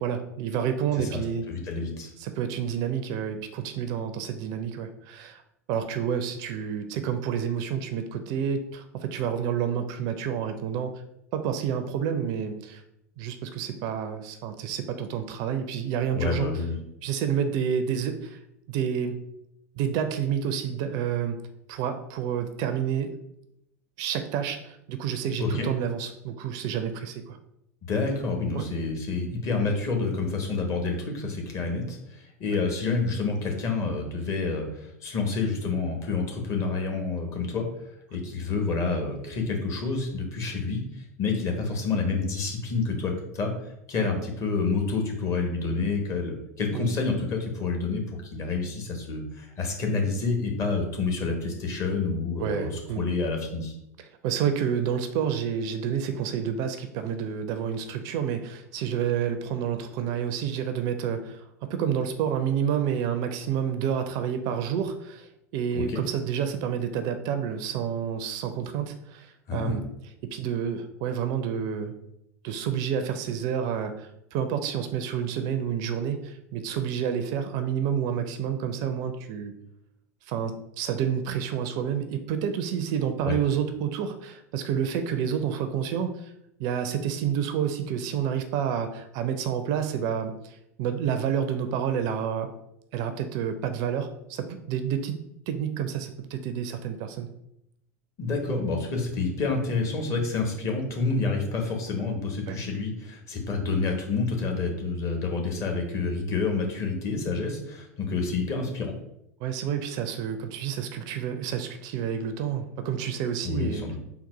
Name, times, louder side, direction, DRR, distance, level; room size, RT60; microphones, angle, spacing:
voice 1, 0.0-1.5 2.2-5.4 5.7-10.9 11.3-12.8 13.2-16.5 17.0-18.4 18.7-19.2 19.8-21.4 21.7-23.1 24.0-27.4 28.5-28.7 32.5-32.6 44.0-44.1 46.7-47.0 52.4-53.1 54.2-69.8 70.2-71.9 72.4-79.6 80.3-86.3 86.6-92.5 92.9-95.2 95.5-97.3 102.5-102.6 109.4-113.8, right 8 dB, 45° right, 8 dB, 0.4 m, -29 dB
voice 2, 1.5-2.1 16.1-16.8 25.4-25.7 27.8-37.7 38.1-43.5 43.9-48.0 48.3-53.7 65.7-66.0 69.5-69.8 83.2-83.4 98.2-108.9 113.4-114.0, left 4 dB, 35° left, 2 dB, 1.0 m, -28 dB
3.9 x 2.4 x 4.6 m, 0.79 s
figure-of-eight pair, 85°, 9 cm